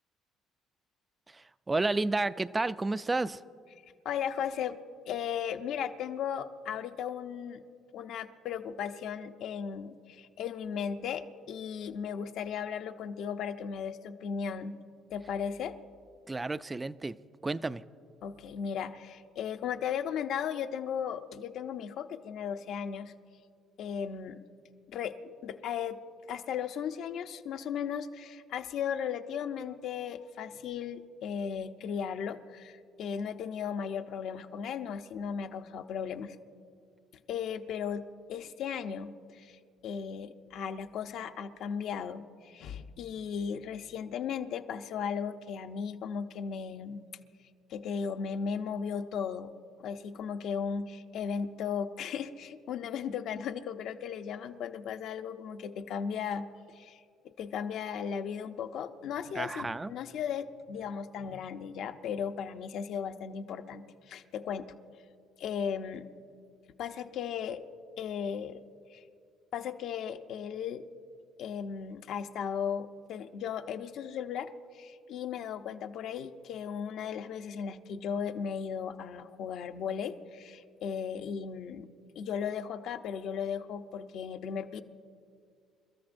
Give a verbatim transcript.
Hola Linda, ¿qué tal? ¿Cómo estás? Hola José, Eh, mira, tengo ahorita un- una preocupación en, en mi mente y me gustaría hablarlo contigo para que me des tu opinión. ¿Te parece? Claro, excelente. Cuéntame. Ok, mira, eh, como te había comentado, yo tengo, yo tengo mi hijo que tiene doce años. Em, re- eh, Hasta los once años más o menos ha sido relativamente fácil eh, criarlo. Eh, no he tenido mayor problemas con él, no, así no me ha causado problemas. Eh, pero este año eh, ah, la cosa ha cambiado y recientemente pasó algo que a mí como que me, que te digo, me, me movió todo. Así como que un evento, un evento canónico creo que le llaman cuando pasa algo como que te cambia, te cambia la vida un poco. No ha sido así, Ajá. no ha sido de, digamos, tan grande ya, pero para mí sí ha sido bastante importante. Te cuento. Em, pasa que, eh, pasa que él em, ha estado, te- yo he visto su celular y me he dado cuenta por ahí que una de las veces en las que yo me he ido a jugar vóley, eh, y, y yo lo dejo acá, pero yo lo dejo porque en el primer piso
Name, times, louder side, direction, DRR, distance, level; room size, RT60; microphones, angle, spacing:
voice 1, 1.3-3.4 16.3-17.1 17.4-17.8 59.3-59.9, right 3 dB, 15° right, 15 dB, 0.3 m, -31 dB
voice 2, 4.0-4.8 5.1-7.6 7.9-14.8 15.1-15.7 18.2-23.1 23.8-24.4 24.9-26.0 26.3-36.4 37.3-38.0 38.3-47.0 47.7-49.5 49.8-57.0 57.4-64.7 65.4-66.0 66.8-67.6 68.0-68.6 68.9-69.0 69.5-70.8 71.4-81.9 82.1-84.8, left 7 dB, 65° left, 7 dB, 0.7 m, -36 dB
29.5 x 13.5 x 2.6 m, 2.3 s
cardioid pair, 110°, 0 cm